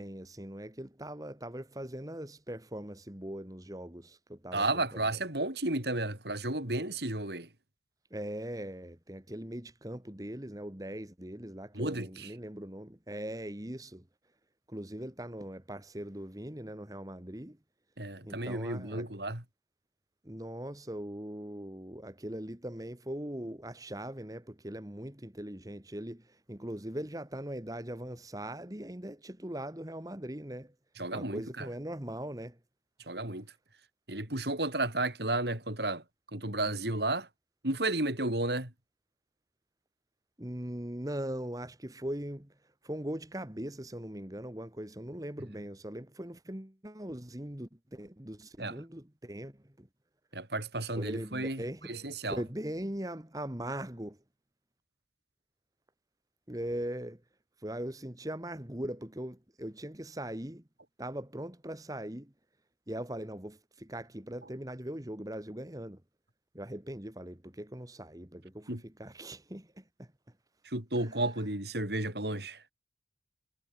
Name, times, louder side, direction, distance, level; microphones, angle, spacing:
voice 1, 0.0-5.0 8.1-14.0 14.7-17.6 18.2-19.1 20.2-30.7 31.1-32.6 40.4-42.5 42.8-49.9 51.0-52.0 52.2-54.2 56.5-57.2 57.6-60.6 61.0-62.3 62.9-66.0 66.5-70.1 71.0-71.2, right 1 dB, 20° right, 1.6 m, -40 dB
voice 2, 4.5-7.5 11.7-12.3 18.0-19.4 31.0-31.7 33.1-33.5 34.1-36.0 36.3-37.3 37.6-38.7 48.6-48.8 50.3-52.4 68.7-68.8 70.6-72.6, right 2 dB, 65° right, 5.1 m, -33 dB
head